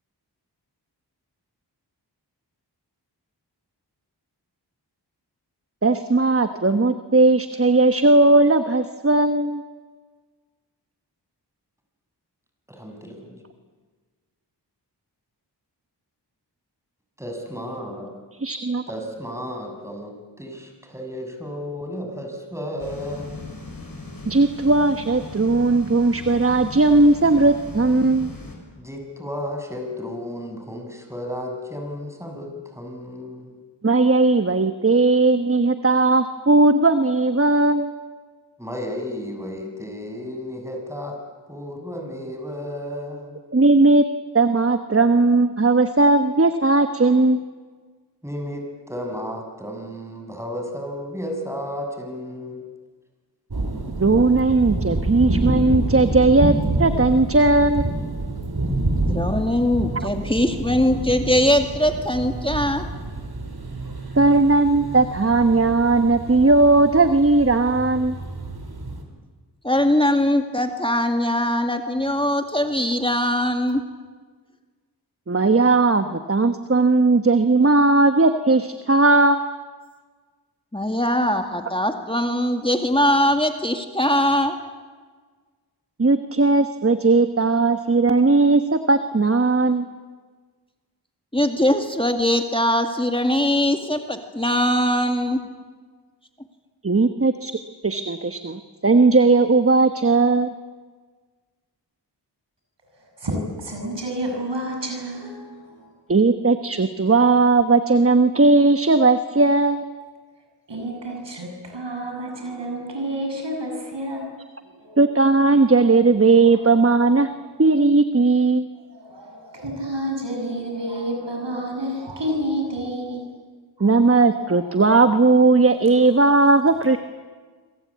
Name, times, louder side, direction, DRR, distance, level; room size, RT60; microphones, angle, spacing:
voice 1, 5.8-9.6 18.4-18.8 24.3-28.3 33.8-37.9 43.5-44.1 44.3-47.4 54.0-57.9 64.2-68.1 75.3-79.4 86.0-89.9 96.8-97.5 97.8-100.5 106.1-109.9 115.0-117.3 117.6-118.7 123.8-127.0, right 3 dB, 30° right, 9 dB, 1.2 m, -17 dB
voice 2, 12.7-13.4 17.2-18.1 18.9-23.6 28.8-33.6 38.6-41.2 41.5-43.4 48.2-52.7, equal, 5° right, 3 dB, 6.8 m, -33 dB
sound 1, 22.8-28.6, left 2 dB, 55° left, 7.2 m, -38 dB
sound 2, 53.5-69.0, right 2 dB, 60° right, 4.6 m, -28 dB
voice 3, 59.1-62.9 69.6-73.8 80.7-84.6 91.3-95.4, left 1 dB, 10° left, 5 dB, 2.1 m, -21 dB
voice 4, 103.2-105.9 110.7-114.3 114.8-115.0 116.5-116.6 118.9-123.2 123.8-124.6, right 1 dB, 80° right, 2 dB, 7.5 m, -30 dB
26.0 x 25.5 x 8.6 m, 1.5 s
wide cardioid pair, 65°, 42 cm